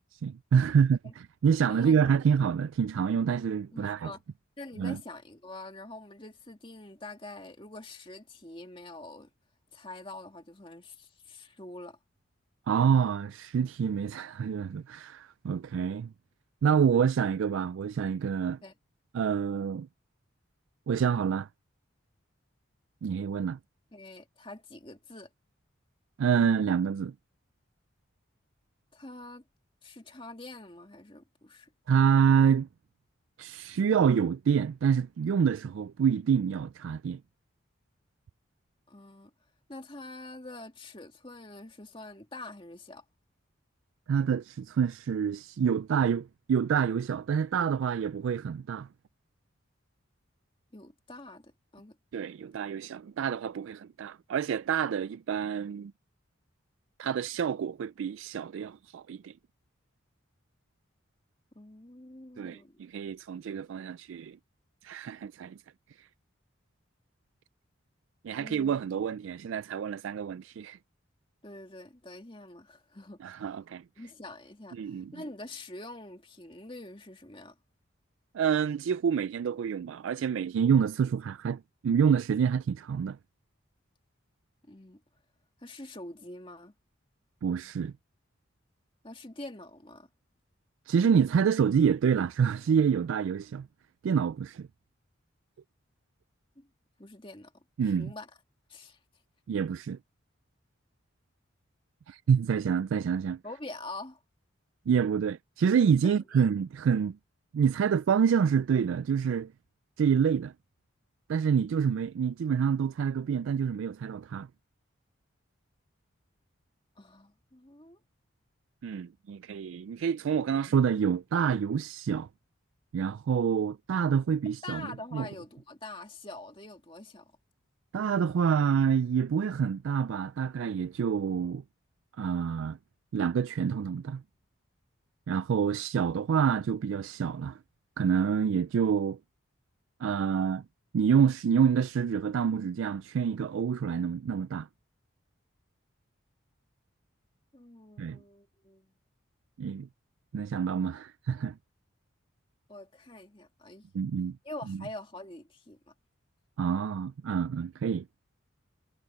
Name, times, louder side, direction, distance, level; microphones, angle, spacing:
voice 1, 0.1-4.1 4.8-5.0 12.7-16.1 16.6-18.6 19.1-19.9 20.9-21.5 23.0-23.6 26.2-27.1 31.9-32.7 33.4-37.2 44.1-48.9 52.1-55.9 57.0-59.3 62.4-64.4 64.8-65.6 66.0-66.1 68.2-70.8 73.2-73.8 74.7-75.2 78.3-83.2 87.4-87.9 90.9-93.7 94.0-94.7 97.8-98.1 99.5-100.0 102.1-103.4 104.9-107.2 107.5-109.5 110.0-110.5 111.3-114.5 118.8-122.3 122.9-124.9 125.1-125.3 127.9-131.6 132.2-132.8 133.1-134.2 135.3-137.6 138.0-139.2 140.0-140.6 140.9-144.7 148.0-148.2 149.6-149.9 150.3-151.6 153.9-154.4 154.7-154.8 156.6-158.1, right 7 dB, 70° right, 0.3 m, -27 dB
voice 2, 0.7-1.1 1.7-2.0 3.7-4.2 4.6-9.3 9.7-12.0 18.6-18.7 23.9-25.3 28.9-29.4 29.8-31.7 38.9-39.3 39.7-43.0 50.7-52.0 61.6-62.8 68.4-68.7 71.4-73.7 74.0-77.6 84.6-85.0 85.6-86.7 89.0-90.1 96.6-96.7 97.0-98.3 98.7-99.0 103.4-104.2 106.0-106.5 117.0-118.0 124.6-127.3 147.5-148.9 152.7-153.8 154.4-155.9, left 2 dB, 25° left, 2.2 m, -45 dB
head